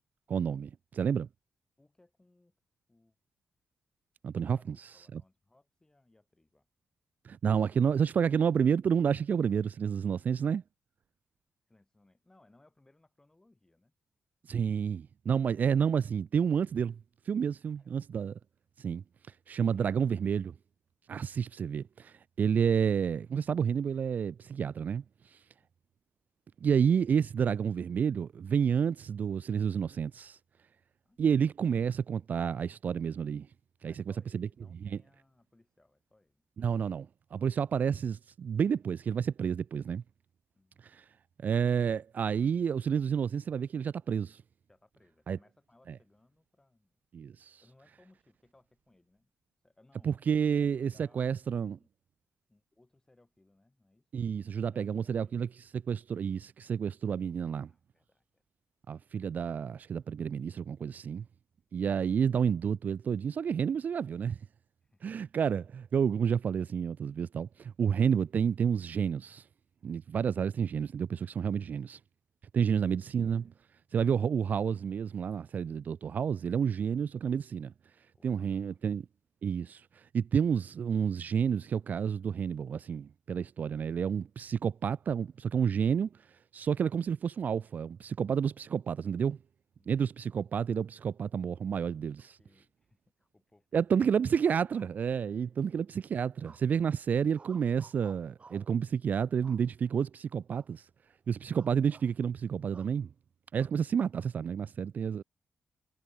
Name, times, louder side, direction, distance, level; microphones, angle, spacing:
voice 1, 0.3-1.3 4.2-4.8 7.3-10.6 14.5-17.0 17.3-18.3 18.8-19.0 19.5-20.5 21.1-25.0 26.6-30.4 31.2-33.5 33.8-34.0 34.3-34.5 34.8-35.0 36.6-40.0 40.9-41.0 41.4-44.4 45.3-45.4 47.1-47.6 50.0-51.8 54.1-55.5 55.9-57.7 58.9-61.2 61.7-64.4 65.0-69.4 69.8-72.0 72.5-73.5 73.9-77.7 78.2-79.0 79.4-79.8 80.1-86.1 86.5-89.4 89.9-92.2 93.7-100.8 101.3-103.1 103.5-105.2, right 7 dB, 55° right, 0.3 m, -30 dB
voice 2, 1.8-2.5 2.9-3.2 4.5-6.7 11.7-13.9 17.7-18.0 19.6-20.2 25.6-25.7 31.0-31.4 33.9-36.4 40.5-40.9 44.7-47.0 47.6-49.3 49.6-50.2 50.5-51.9 52.5-54.3 54.7-55.5 57.4-58.4 64.8-65.3 71.5-71.8 72.6-73.1 76.7-76.8 78.1-78.9 89.8-90.0 92.2-94.2 103.7-103.9 105.2-105.3, left 2 dB, 20° left, 6.0 m, -66 dB
sound 1, 94.4-95.5 96.4-96.9 97.3-98.8 99.4-100.0 100.5-100.7 101.0-101.2 101.5-102.1 102.7-103.0 103.6-104.3, right 4 dB, 35° right, 2.7 m, -57 dB
cardioid pair, 75°, 3 cm